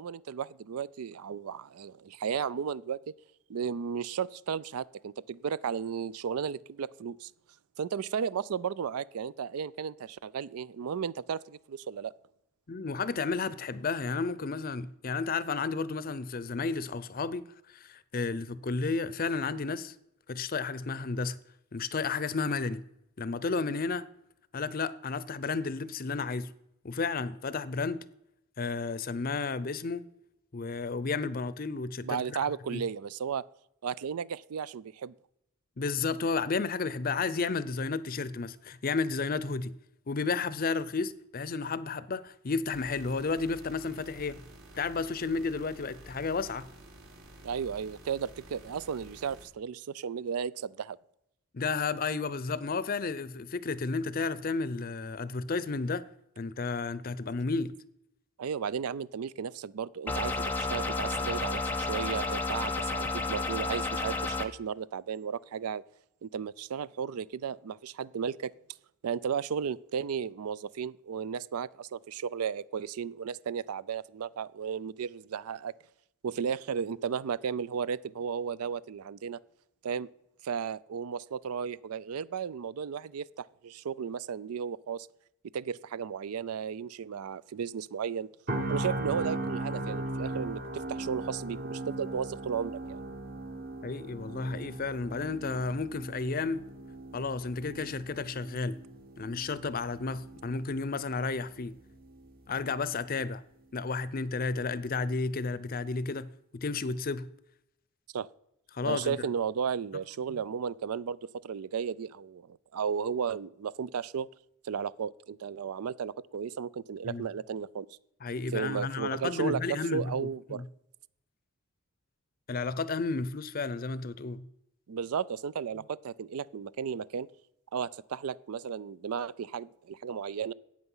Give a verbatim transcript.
عموما انت الواحد دلوقتي او الحياه عموما دلوقتي ب- مش شرط تشتغل بشهادتك، انت بتجبرك على الشغلانه اللي تجيب لك فلوس. فانت مش فارق اصلا برضو معاك، يعني انت ايا كان انت شغال ايه، المهم انت بتعرف تجيب فلوس ولا لا. مم، وحاجه تعملها بتحبها. يعني انا ممكن مثلا، يعني انت عارف انا عندي برضو مثلا ز- زمايلي او صحابي آه، اللي في الكليه، فعلا عندي ناس ما كانتش طايقه حاجه اسمها هندسه ومش طايقه حاجه اسمها مدني. لما طلعوا من هنا قال لك لا انا افتح براند اللبس اللي انا عايزه، وفعلا فتح براند آه سماه باسمه و- وبيعمل بناطيل وتيشيرتات بعد وكل تعب حاجه الكليه، فيه. بس هو هو هتلاقيه ناجح فيه عشان بيحبه. بالظبط، هو بيعمل حاجه بيحبها، عايز يعمل ديزاينات تيشيرت مثلا، يعمل ديزاينات هودي، وبيبيعها بسعر رخيص بحيث انه حبه حبه يفتح محل. هو دلوقتي بيفتح مثلا فاتح ايه، انت عارف بقى السوشيال ميديا دلوقتي بقت حاجه واسعه. ايوه ايوه، تقدر تك... اصلا اللي بيعرف يستغل السوشيال ميديا ده هيكسب ذهب. دهب، ايوه بالظبط. ما هو فعلا ف- فكره ان انت تعرف تعمل ادفرتايزمنت ده، انت انت هتبقى مميت. ايوه، وبعدين يا عم انت ملك نفسك برضو، انت عايز تروح تشتغل بالبس تريح على نفسك شويه، تنفعك تديك مجهود، عايز مش عارف ما تشتغلش النهارده تعبان وراك حاجه. انت لما تشتغل حر كده ما فيش حد مالكك. لا انت بقى شغل تاني موظفين، والناس معاك اصلا في الشغل كويسين، وناس تانية تعبانه في دماغها، والمدير زهقك. وفي الاخر انت مهما تعمل هو راتب هو هو دوت اللي عندنا. فاهم؟ ف ومواصلات رايح وجاي، غير بقى الموضوع ان الواحد يفتح شغل مثلا ليه هو خاص، يتاجر في حاجه معينه، يمشي مع في بيزنس معين. انا شايف ان هو ده يكون الهدف، يعني في الاخر انك تفتح شغل خاص بيك، مش تفضل موظف طول عمرك يعني. حقيقي والله، حقيقي فعلا. وبعدين انت ممكن في ايام خلاص انت كده كده شركتك شغال، انا مش شرط ابقى على دماغهم، انا ممكن يوم مثلا اريح فيه، ارجع بس اتابع، لا واحد اتنين تلاته، لا البتاعه دي ليه كده، لا البتاعه دي ليه كده، وتمشي وتسيبهم. صح. انا خلاص انت. شايف ان موضوع الشغل عموما كمان برضو الفتره اللي جايه دي، او او هو المفهوم بتاع الشغل في العلاقات، انت لو عملت علاقات كويسه ممكن تنقلك مم. نقله تانية خالص. حقيقي في فعلا، م- انا في العلاقات مجال بالنسبه شغلك لي اهم من نفسه او الفلوس. بره. مم. العلاقات اهم من الفلوس فعلا زي ما انت بتقول. بالظبط، اصل انت العلاقات هتنقلك من مكان لمكان، او هتفتح لك مثلا دماغك لحاجه لحاجه معينه.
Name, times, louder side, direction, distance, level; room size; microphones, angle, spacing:
voice 1, 0.0-3.0 3.5-7.3 7.8-12.1 32.0-33.4 33.8-35.1 47.4-51.0 58.4-65.8 66.2-68.5 69.0-75.7 76.2-79.4 79.8-80.1 80.4-85.1 85.5-88.3 88.7-93.0 108.1-108.3 108.8-114.3 114.6-117.9 118.5-120.6 124.9-127.3 127.7-130.5, right 7 dB, 90° right, 0.4 m, -34 dB
voice 2, 12.7-19.9 20.3-21.4 21.7-22.8 23.2-24.0 24.5-26.5 26.8-28.0 28.6-30.1 30.5-32.4 32.7-32.8 35.8-39.7 40.1-44.4 44.7-46.7 51.5-56.0 56.4-57.7 93.8-96.6 97.1-98.8 99.2-101.8 102.5-103.4 103.7-107.3 108.7-109.2 117.1-117.2 118.2-120.7 122.5-124.5, left 4 dB, 40° left, 0.5 m, -32 dB
sound 1, 42.7-49.5, right 1 dB, 65° right, 3.1 m, -51 dB
sound 2, 60.1-64.5, left 3 dB, 10° left, 0.7 m, -31 dB
sound 3, 88.5-102.5 102.8-103.0, right 2 dB, 45° right, 1.3 m, -39 dB
14.0 x 8.9 x 5.5 m
head